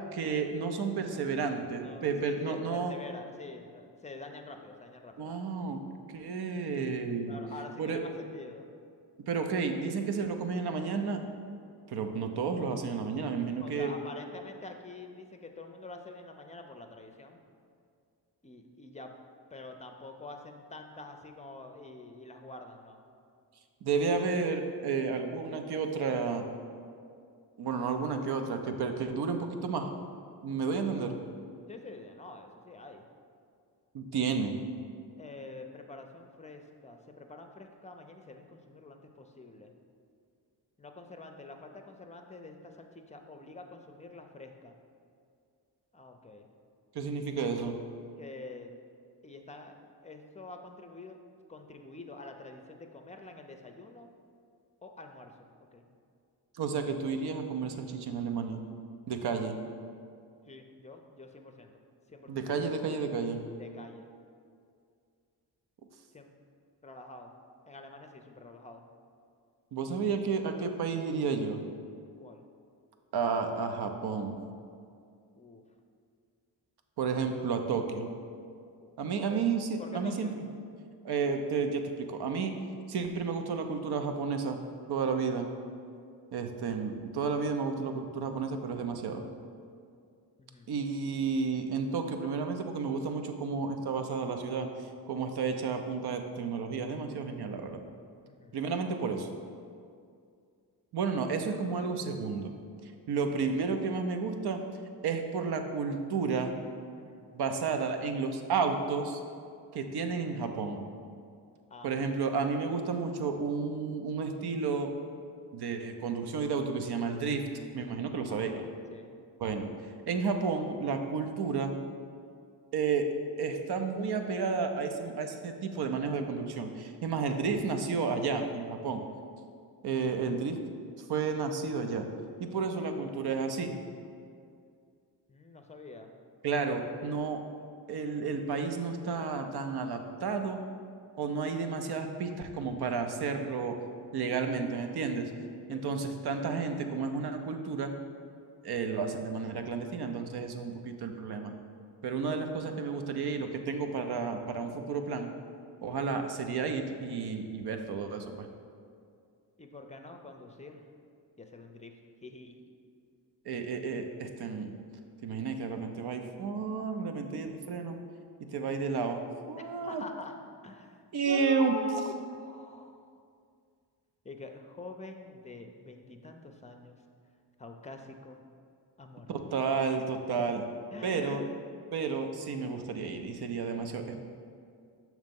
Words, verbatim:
que no son perseverantes, pe- per- no, no, Persevera, sí, se dañan rápido, se dañan rápido. ah, ok. Claro, ahora sí Por tiene más e- sentido. pero ok, dicen que se lo comen en la mañana, pero no todos lo hacen en la mañana, me imagino O sea, que, aparentemente aquí dice que todo el mundo lo hace en la mañana por la tradición y, y ya, pero tampoco hacen tantas así como y, y las guardan, ¿no? debe haber eh, alguna que otra, bueno, no alguna que otra, que, per- que dure un poquito más. ¿Me doy a entender? Sí, sí, sí, no, eso sí hay. Tiene. Eh, preparación fresca. Se preparan frescas cada mañana y se deben consumir lo antes posible. No conservante. La falta de conservante de esta salchicha obliga a consumirla fresca. Ah, ok. ¿Qué significa eso? Que, y está, esto ha contribuido, contribuido a la tradición de comerla en el desayuno o almuerzo. Ok. O sea, que tú irías a comer salchicha en Alemania, de calle, Sí, yo, yo cien por ciento. de cien por ciento. calle, de calle, de calle. De calle. Cien- relajado. En Alemania sí, súper relajado. ¿Vos sabías que, a qué país iría yo? ¿Cuál? A, a Japón, Uf. por ejemplo, a Tokio. A mí, a ¿Por, mí, sí- por qué a mí Tokio? siempre, eh, te- ya te explico, a mí siempre me gustó la cultura japonesa, toda la vida. Este, toda la vida me gustó la cultura japonesa, pero es demasiado. Ujú. Y en Tokio, primeramente, porque me gusta mucho cómo está basada la ciudad, cómo está hecha a punta de tecnología, es demasiado genial, la verdad. Ujú. Primeramente por eso. Bueno, no, eso es como algo segundo. Lo primero que más me gusta es por la cultura basada en los autos que tienen en Japón. Por Ah, ejemplo, a mí me gusta mucho un, un estilo de conducción y de auto que se llama el drift. Me imagino que lo sabéis. sí. Bueno, en Japón la cultura eh, está muy apegada a ese, a ese tipo de manejo de conducción. Es más, el drift nació allá, en Japón. Eh, el drift fue nacido allá. Y por eso la cultura es así. Mm, no sabía. Claro, no, el, el país no está tan adaptado o no hay demasiadas pistas como para hacerlo legalmente, ¿me entiendes? Entonces, tanta gente como es una cultura, eh, lo hacen de manera clandestina, entonces eso es un poquito el problema. Pero una de las cosas que me gustaría ir o que tengo para, para un futuro plan, ojalá sería ir y, y ver todo eso, pues. ¿Y por qué no conducir y hacer un drift? Jiji. Eh, eh, eh, este, ¿te imaginas que de repente va y ¡fua! Le metes el freno y te va y de lado? ¡Fua! ¡Iu! Y que joven de veintitantos años, caucásico, ha muerto. Total, total. Pero, pero sí me gustaría ir y sería demasiado.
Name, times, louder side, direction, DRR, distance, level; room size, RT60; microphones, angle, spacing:
voice 1, 0.1-2.9 5.2-5.8 6.1-7.4 7.8-8.0 9.3-11.3 11.9-13.9 23.8-26.4 27.6-29.9 30.4-31.2 33.9-34.6 46.9-47.7 56.6-58.6 59.1-59.6 62.3-63.4 69.7-71.6 73.1-74.4 77.0-78.1 79.0-80.3 81.0-82.6 82.9-84.6 84.9-85.5 86.3-89.2 90.7-97.8 98.5-99.3 100.9-102.5 103.1-104.6 105.0-106.5 107.3-109.2 109.7-110.8 111.8-114.9 115.5-117.4 117.7-118.5 119.4-119.7 120.1-121.7 122.7-123.1 123.4-129.0 129.8-130.6 131.0-132.1 132.4-133.8 136.4-137.4 137.9-140.6 141.1-143.8 144.1-145.3 145.7-147.9 148.6-151.5 152.0-155.3 155.8-158.5 163.5-164.8 165.2-168.0 168.5-170.0 171.1-171.8 179.3-180.6 181.0-181.4 181.9-184.2, right 5 dB, 65° right, 6 dB, 0.7 m, -32 dB
voice 2, 1.8-5.3 7.3-8.7 13.6-17.4 18.4-19.1 19.5-23.1 31.7-33.1 35.2-39.7 40.8-44.7 45.9-46.5 48.2-48.7 49.2-51.2 51.5-54.1 54.8-55.8 60.5-61.8 62.1-62.5 63.6-64.1 66.1-66.3 66.8-67.3 67.7-68.8 72.2-72.4 75.4-75.6 78.8-79.4 79.8-80.4 90.4-90.7 98.3-98.6 107.0-107.3 111.7-111.9 118.1-119.1 132.5-132.9 135.3-136.1 137.2-137.3 145.7-145.8 159.6-160.8 161.4-161.9 162.2-162.6 169.6-170.4 170.6-173.1 174.2-177.0 177.6-178.4 179.0-179.3 180.9-181.4, left 3 dB, 15° left, 5 dB, 0.5 m, -46 dB
6.5 x 3.1 x 5.2 m, 2.3 s
cardioid pair, 65°, 42 cm